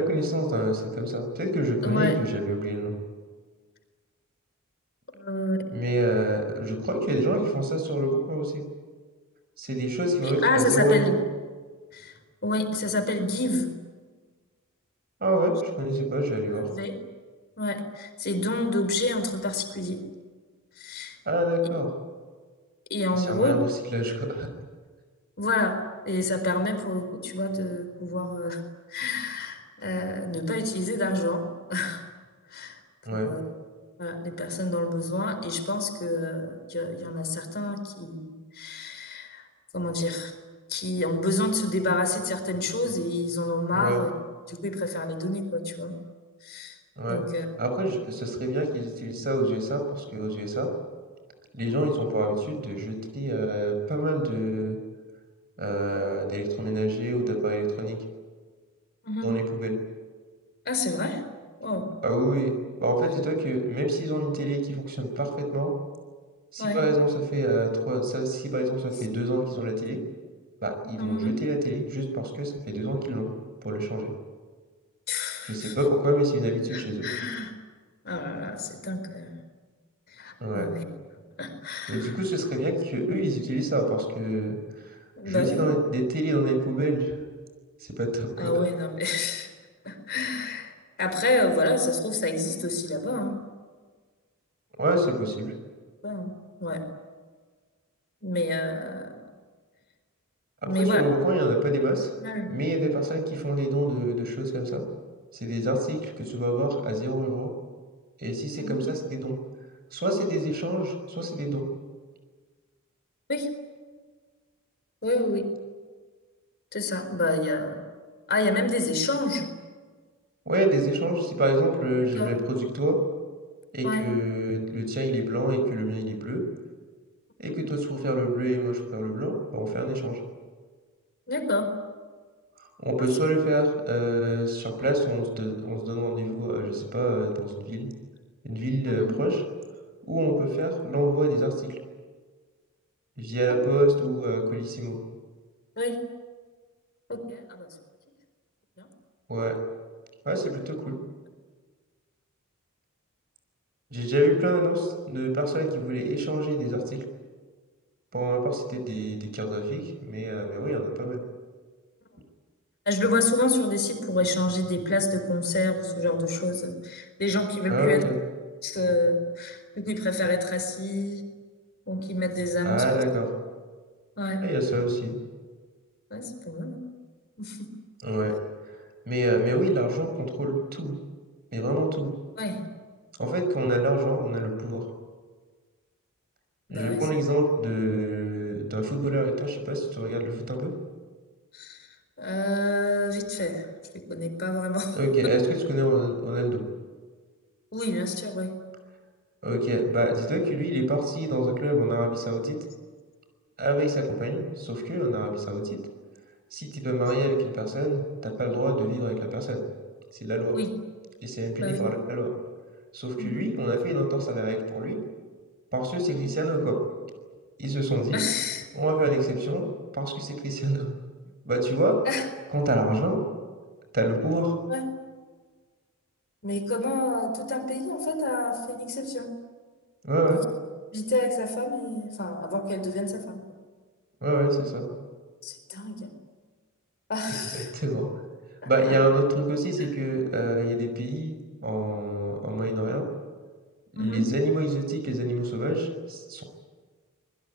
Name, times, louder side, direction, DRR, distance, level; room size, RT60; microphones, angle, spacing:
voice 1, 0.0-3.0 5.7-8.6 9.6-11.2 15.2-16.7 21.3-21.9 23.1-23.6 23.9-24.5 33.1-33.3 43.7-44.0 47.0-47.2 47.6-50.7 51.5-54.8 55.6-58.0 59.2-59.8 62.0-62.6 62.8-65.7 66.5-70.0 70.6-73.3 73.6-74.1 75.4-77.1 80.4-80.7 81.9-84.6 85.3-87.1 88.0-88.5 94.8-95.5 100.6-102.1 102.5-104.8 105.3-107.5 108.2-109.4 109.9-111.7 120.5-123.0 123.7-126.4 127.4-130.2 132.8-137.9 138.4-139.4 140.1-141.8 143.2-145.0 149.3-149.6 150.2-151.0 153.9-157.0 158.1-161.2 167.7-168.2 172.6-173.3 174.4-175.2 178.0-178.3 179.1-180.1 180.4-181.0 181.5-182.1 183.2-184.9 186.7-190.7 194.9-196.7 199.4-202.6 203.6-205.8 206.5-209.6 210.2-210.6 211.2-212.3 212.9-215.0 215.7-216.8 217.6-218.2 218.7-219.7 219.9-221.0 221.5-222.0 222.5-223.2 223.9-224.5 230.0-230.4 234.2-234.9 237.5-238.1 238.7-243.1 243.9-246.4, right 1 dB, 45° right, 7 dB, 5.7 m, -26 dB
voice 2, 1.8-2.2 5.1-5.6 10.2-11.1 11.9-12.1 12.4-13.7 16.5-17.0 17.6-20.0 20.8-21.2 22.9-23.5 25.4-28.6 28.9-32.0 32.5-32.8 33.1-33.4 34.0-39.5 39.7-40.3 40.7-44.1 44.5-46.0 46.4-46.8 47.1-47.5 51.7-51.8 59.0-59.3 60.6-61.2 61.6-61.9 66.6-66.8 71.0-71.3 75.1-75.8 76.7-77.5 78.0-79.4 80.1-80.8 81.4-82.2 85.2-85.7 88.4-89.5 89.8-93.4 96.0-96.3 96.6-96.8 98.2-99.1 100.6-101.0 102.2-102.5 108.6-108.8 113.3-113.5 115.0-115.5 116.7-117.8 118.3-119.5 122.0-122.3 123.8-124.1 131.3-131.7 133.0-133.1 138.9-139.1 145.8-146.0 147.1-147.7 148.8-148.9 162.9-168.0 168.6-171.2 171.9-173.0 174.2-174.4 176.1-176.8 177.4-177.7 182.4-182.6 186.7-187.1 191.5-191.9 192.2-193.7 193.9-195.0 197.7-198.6 210.5-210.7 211.5-211.8 213.2-213.4 216.1-216.3 218.1-218.7 222.0-222.3 224.7-224.9 226.4-229.3 230.3-230.4 230.9-233.4 235.4-236.1 237.1-237.7 238.6-239.0 239.8-239.9 244.0-244.3, left 2 dB, 45° left, 7 dB, 4.4 m, -28 dB
26.5 x 21.5 x 9.9 m, 1.4 s
head